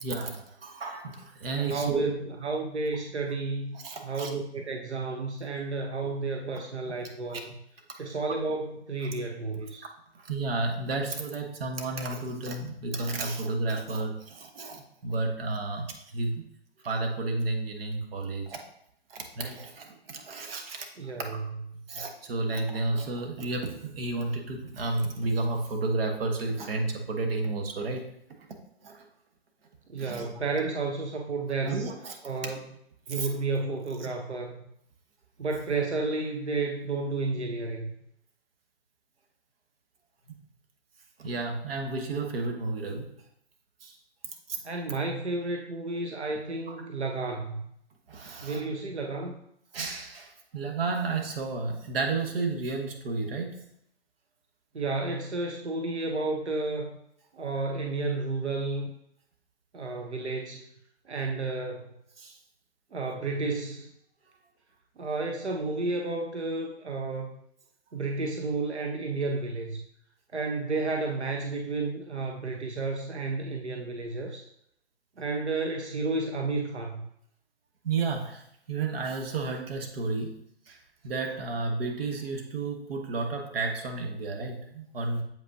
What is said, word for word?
Yeah, and how so they how they study, how they get exams, and uh, how their personal life was. It's all about Three Idiot movies. yeah, that's so that someone wanted to become a photographer, but uh, his father put in the engineering college, right? Yeah, So like they also he, have, he wanted to um, become a photographer, so his friends supported him also, right? yeah. Parents also support them. Uh, he would be a photographer, but presently they don't do engineering. Yeah, and which is your favorite movie, Ravi? And my favorite movie is, I think, Lagan. Will you see Lagan? Lagan, I saw that also is real story, right? Yeah, it's a story about uh, uh, Indian rural uh, village and uh, uh, British. Uh, it's a movie about uh, uh, British rule and Indian village. And they had a match between uh, Britishers and Indian villagers. And uh, its hero is Amir Khan. Yeah, even I also heard the story that uh, British used to put lot of tax on India, right? On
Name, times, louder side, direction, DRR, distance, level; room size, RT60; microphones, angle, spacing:
voice 1, 0.0-2.1 3.7-4.3 7.3-7.4 10.1-16.4 16.8-18.6 19.1-20.9 21.9-28.0 28.8-29.0 30.0-30.3 31.6-32.2 33.1-33.3 34.0-34.1 41.2-43.1 43.8-44.0 44.5-44.6 48.1-48.6 49.7-53.6 62.2-62.4 77.8-80.4 80.7-85.2, right 3 dB, 60° right, 2 dB, 1.4 m, -32 dB
voice 2, 1.5-7.5 8.0-9.8 21.0-21.4 21.7-21.8 29.9-31.9 32.2-32.6 33.1-34.7 35.4-37.9 44.6-47.6 48.4-49.4 54.7-56.9 57.3-58.9 59.7-60.6 61.0-61.9 62.9-63.9 65.0-67.3 67.9-69.8 70.3-74.4 75.2-77.0, right 3 dB, 90° right, 2 dB, 0.9 m, -32 dB
7.5 x 5.2 x 2.8 m, 0.73 s
figure-of-eight pair, 130°, 33 cm